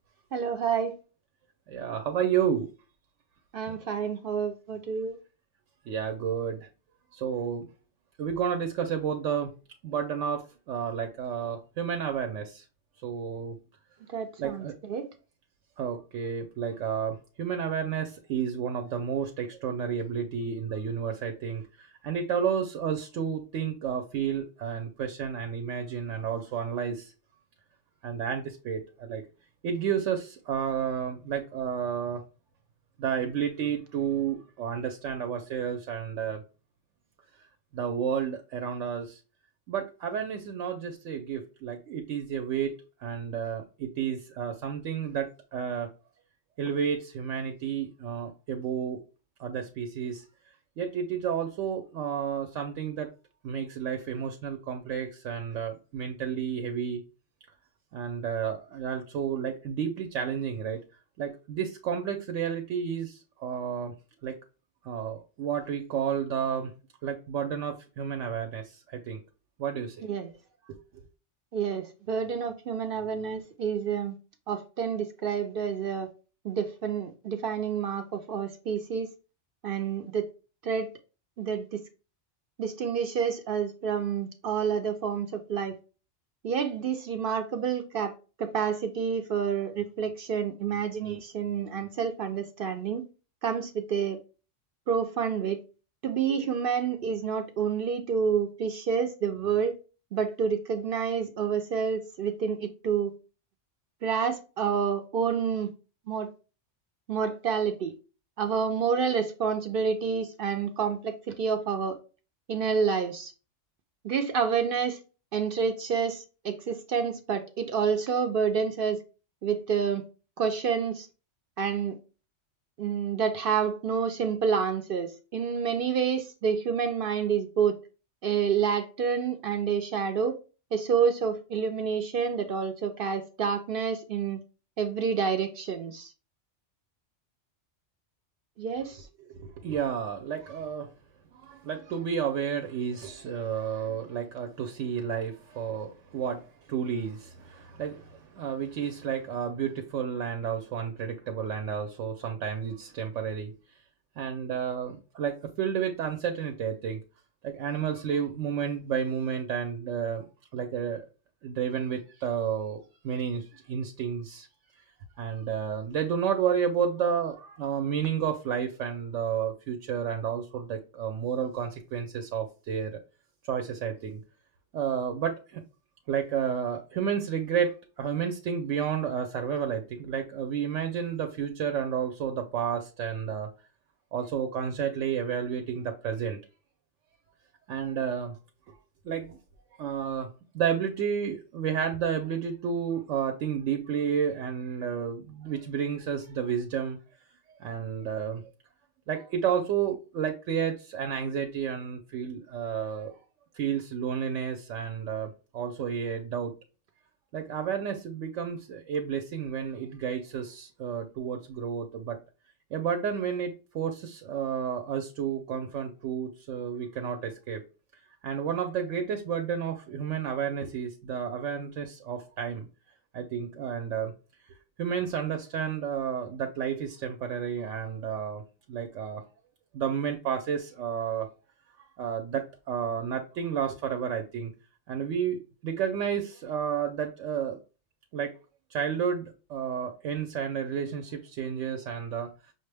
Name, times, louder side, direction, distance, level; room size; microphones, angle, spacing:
voice 1, 0.3-1.0 3.5-5.2 14.1-15.1 70.0-70.3 71.5-74.2 74.5-76.1 76.4-79.1 79.6-80.3 80.6-80.9 81.4-81.8 82.6-85.8 86.4-93.0 93.4-94.2 94.9-95.6 96.0-99.7 100.1-103.1 104.0-105.7 106.1-106.3 107.1-107.9 108.4-112.0 112.5-113.3 114.0-115.0 115.3-119.0 119.4-120.0 120.4-121.1 121.6-122.0 122.8-127.8 128.2-130.3 130.7-134.4 134.8-136.1 138.6-139.1, right 7 dB, 60° right, 0.6 m, -28 dB
voice 2, 1.7-2.7 5.9-6.7 7.1-7.7 8.2-9.5 9.8-12.6 13.0-13.6 14.4-14.7 15.8-27.1 28.0-29.2 29.6-32.2 33.0-36.4 37.7-39.2 39.7-42.7 43.0-45.9 46.6-49.0 49.4-50.2 50.8-53.1 53.4-57.0 57.9-60.8 61.2-63.9 64.2-64.4 64.8-66.7 67.0-69.2 69.6-70.1 70.7-70.8 139.3-140.9 141.3-153.5 154.2-157.0 157.4-160.2 160.5-161.1 161.4-164.5 165.2-173.0 173.5-174.2 174.7-175.6 176.1-183.5 184.1-186.4 187.7-188.4 188.7-188.8 189.0-189.4 189.8-197.0 197.6-198.4 199.1-203.2 203.5-206.5 207.3-212.2 212.7-217.6 218.2-222.7 223.1-224.1 224.8-228.4 228.7-229.2 229.7-231.3 232.0-234.5 234.9-237.6 238.1-238.3 238.7-242.3, right 8 dB, 80° right, 0.9 m, -31 dB
5.9 x 2.1 x 3.3 m
omnidirectional pair, 1.3 m